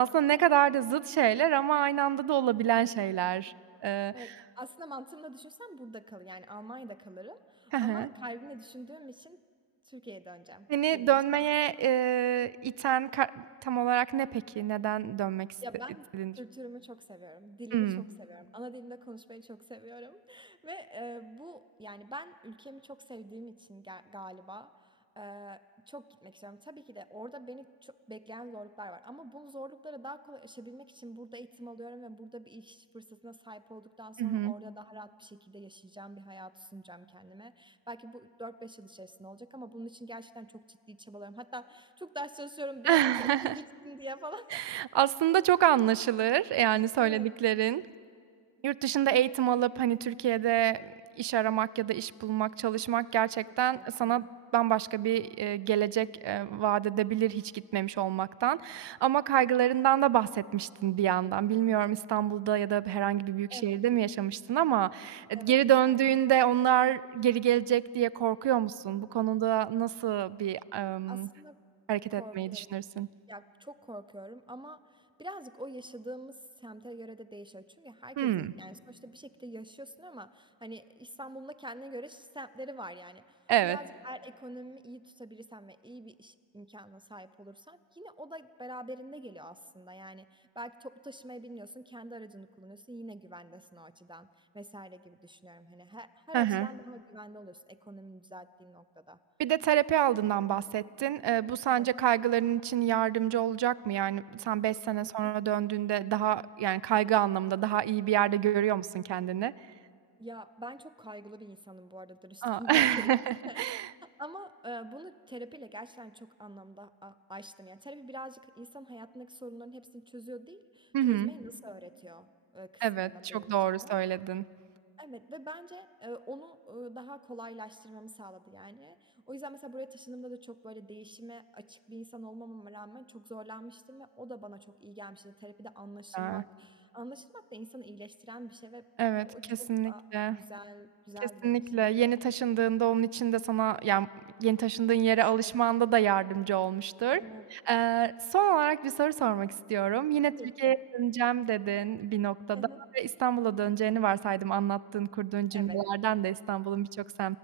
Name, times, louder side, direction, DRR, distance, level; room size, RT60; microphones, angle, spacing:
voice 1, 0.0-3.5 3.8-4.3 7.7-8.1 10.7-15.5 16.1-16.3 17.7-18.0 34.2-34.5 42.9-43.6 44.5-47.8 48.6-54.2 54.5-71.3 71.9-73.1 78.2-78.5 83.5-83.8 96.3-96.7 99.4-109.5 112.4-113.9 120.9-121.3 122.8-124.4 136.1-136.4 139.0-140.4 141.4-144.1 144.4-147.2 147.5-150.3 150.6-152.7 152.9-157.4, right 12 dB, 65° right, 21 dB, 0.6 m, -27 dB
voice 2, 4.1-9.4 9.8-11.4 15.6-16.1 16.3-44.5 47.0-47.3 53.7-54.3 63.5-63.8 65.3-65.5 65.9-66.2 71.1-71.6 72.2-72.8 73.3-99.2 101.7-101.9 105.0-105.3 110.2-113.1 113.4-113.7 114.0-124.0 125.0-138.8 139.3-141.9 145.1-145.5 147.2-147.5 150.3-150.8 152.5-152.8 155.5-155.8, right 1 dB, 10° right, 13 dB, 0.6 m, -46 dB
29.0 x 11.5 x 8.8 m, 2.1 s
cardioid pair, 75°, 45 cm